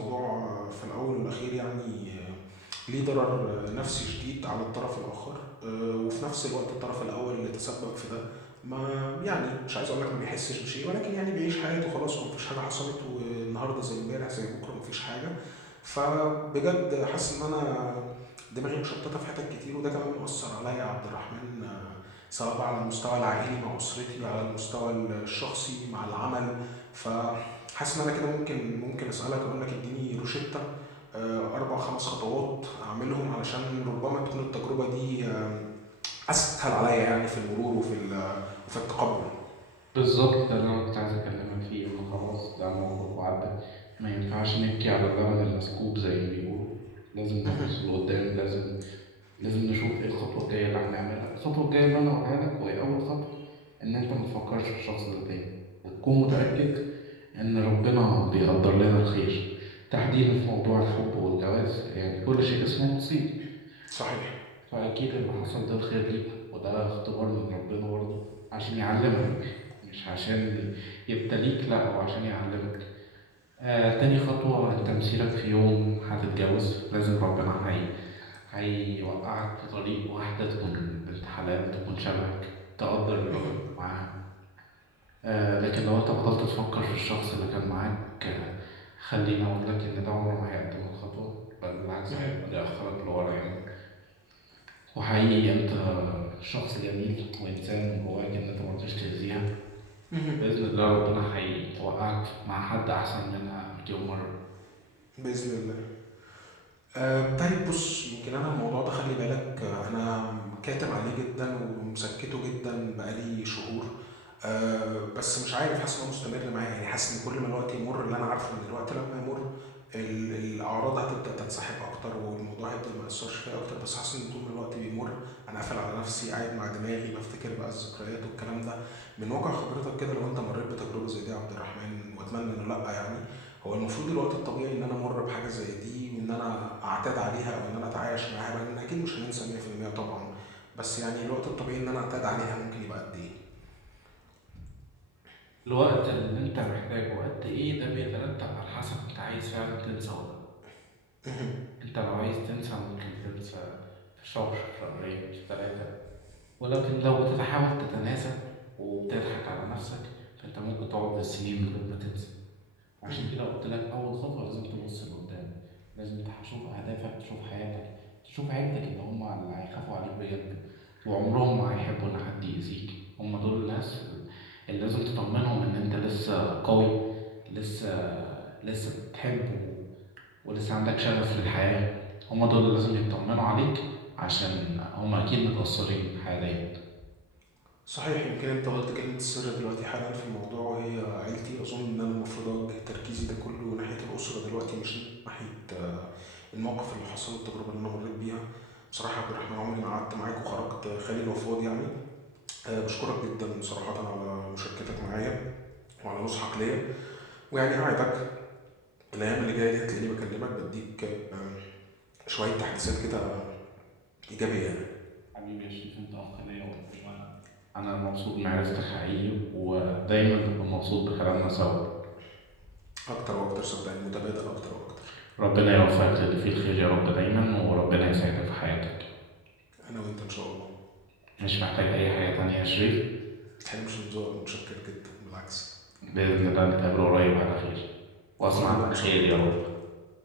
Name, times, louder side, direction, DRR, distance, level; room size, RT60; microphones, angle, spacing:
voice 1, 0.0-35.6 36.3-39.5 41.8-43.0 47.4-47.7 53.3-53.4 56.3-56.5 63.4-63.5 63.9-64.4 69.1-69.3 83.3-83.5 92.1-92.3 100.1-100.4 105.1-105.9 106.2-106.6 106.9-143.3 145.2-145.4 150.6-150.7 151.2-151.5 153.0-153.1 155.5-155.7 163.0-163.3 187.9-201.9 202.6-205.3 206.0-208.2 209.1-211.7 212.3-213.5 214.3-214.9 216.9-217.0 222.2-222.3 223.1-225.1 229.8-230.7 233.6-235.6 238.5-239.5, right 1 dB, 5° right, -2 dB, 0.8 m, -33 dB
voice 2, 39.9-46.7 47.1-49.0 49.4-53.2 53.8-55.4 55.8-56.7 57.0-63.2 63.7-63.9 64.7-66.2 66.5-68.2 68.5-69.5 69.8-72.7 73.6-82.5 82.8-83.5 83.8-84.1 85.2-87.9 88.2-91.3 91.6-93.9 94.9-99.4 100.4-104.3 145.7-150.4 151.8-153.7 154.2-155.9 156.6-158.3 158.8-160.0 160.4-162.3 163.0-165.5 165.9-167.8 168.2-170.5 171.0-172.8 173.2-176.9 177.5-179.8 180.4-181.8 182.3-183.8 184.2-186.6 215.3-217.3 217.7-221.8 225.1-228.9 231.4-233.0 236.0-237.8 238.4-239.5, right 2 dB, 55° right, -1 dB, 0.9 m, -28 dB
4.7 x 3.7 x 2.7 m, 1.3 s
wide cardioid pair, 70°, 46 cm